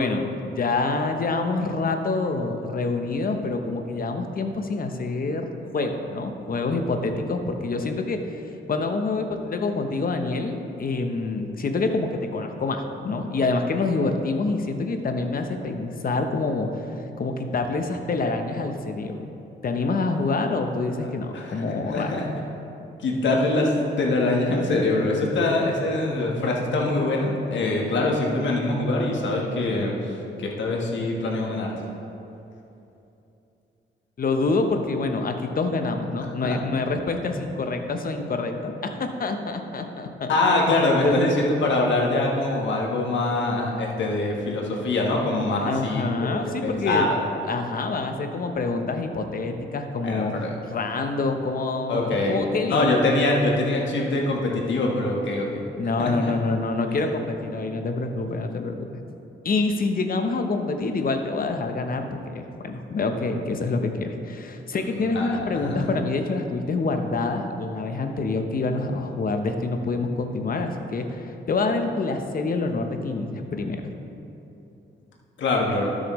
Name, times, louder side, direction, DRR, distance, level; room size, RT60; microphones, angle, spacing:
voice 1, 0.0-8.2 8.7-16.7 17.2-19.3 19.6-22.2 34.2-40.3 41.0-41.4 45.5-47.1 47.5-50.3 50.7-52.9 55.8-58.9 59.4-73.9, left 3 dB, 50° left, 6 dB, 0.8 m, -26 dB
voice 2, 21.3-22.3 23.0-31.7 36.4-36.6 37.2-37.3 40.3-47.2 50.0-50.5 51.9-55.6 56.0-56.3 56.9-57.1 64.9-65.8 75.4-75.9, left 2 dB, 75° left, -1 dB, 1.3 m, -24 dB
12.0 x 6.5 x 3.1 m, 2.9 s
cardioid pair, 75°, 19 cm